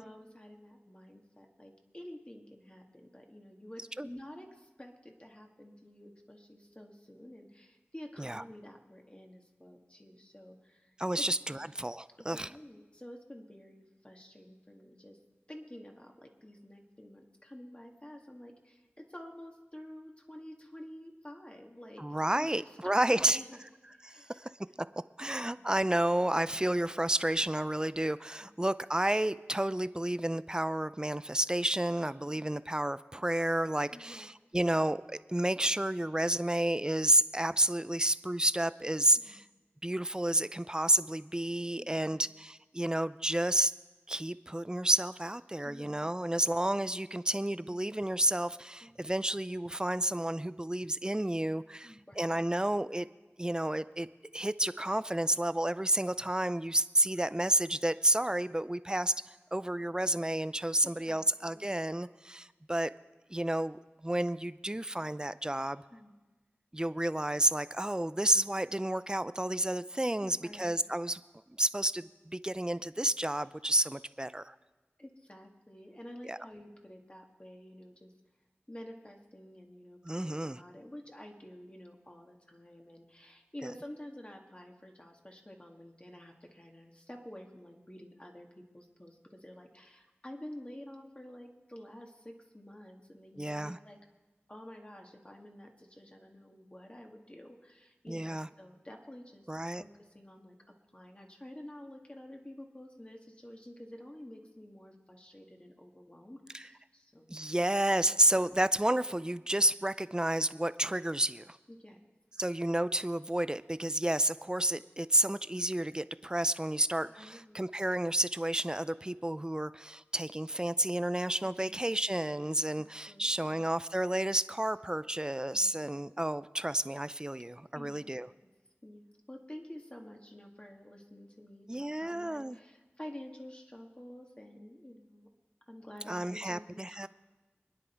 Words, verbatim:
was had in that mindset, like anything can happen, but you know, you It's would true. not expect it to happen to you, especially so soon, and the Yeah. economy that we're in as well too. So Oh, it's just it's dreadful. Ugh. right. So it's been very frustrating for me just thinking about like these next few months coming by fast. I'm like, it's almost through twenty twenty-five. Like, Right, right. stop. know. I know, I feel your frustration, I really do. Look, I totally believe in the power of manifestation, I believe in the power of prayer, like, Yeah. you know, eh, make sure your resume is absolutely spruced up, as Mhm. beautiful as it can possibly be, and, Mhm. you know, just keep putting yourself out there, you Yeah. know, and as long as you continue to believe in yourself, Mhm. eventually you will find someone who believes in you, and I Right. know it you know, it it hits your confidence level every single time you see that message that, "Sorry, but we passed over your resume and chose somebody else Exactly. again." But, you know, when you do find that job, Mhm. you'll realize like, "Oh, this is why it didn't work out with all these other things because Right. I was supposed to be getting into this job, which is so much better." Exactly. And I like Yeah. how you put it that way, you know, just manifesting and, you know, praying Mhm. about it, which I do, you know, all the time. And, you know, Good. sometimes when I apply for jobs, especially like on LinkedIn, I have to kind of step away from like reading other people's posts because they're like, I've been laid off for like the last six months. And then you Yeah. think like, oh my gosh, if I'm in that situation, I don't know what I would do, you know. Yeah. So definitely just Right. focusing on like applying. I try to not look at other people posts in their situation because it only makes me more frustrated and overwhelmed. So Yes, so that's wonderful, you just recognized what triggers you. yes. So you know to avoid it because yes, of course it it's so much easier to get depressed when you start Right. comparing your situation to other people who are taking fancy international Mhm. vacations and showing Absolutely. off their latest car purchase and Mhm. oh, trust me, I feel you. I really Yes. do. Yes. Well, thank you so much, you know, for listening to me talk about my Yeah, financial struggles and, you know, I'm glad I was I'm able happy to to help.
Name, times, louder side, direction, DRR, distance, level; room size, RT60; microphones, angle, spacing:
voice 1, 0.0-11.7 12.2-15.2 15.5-22.1 22.3-23.6 24.0-24.5 25.2-25.3 25.6-25.9 28.4-28.5 33.9-34.3 39.3-39.4 41.8-42.3 45.6-46.1 48.8-48.9 51.8-52.4 60.8-61.7 65.9-66.2 70.2-70.9 75.0-78.1 78.7-94.1 94.5-99.5 99.8-107.4 111.7-112.1 117.1-117.6 121.4-121.7 122.7-123.6 125.5-125.9 127.7-128.3 128.8-135.3 135.7-137.1, left 1 dB, 25° left, 1 dB, 2.0 m, -50 dB
voice 2, 11.0-12.5 22.0-23.4 24.0-24.5 25.2-39.4 39.8-43.7 44.1-53.1 53.4-54.1 54.3-62.9 63.3-65.8 66.7-71.2 71.6-74.5 76.2-76.4 80.0-80.6 93.4-93.8 98.1-98.5 99.5-99.8 107.3-111.6 112.4-128.3 131.7-132.6 136.1-137.1, right 1 dB, 20° right, 15 dB, 0.5 m, -31 dB
26.0 x 10.0 x 4.6 m, 1.2 s
wide cardioid pair, 45°, 5 cm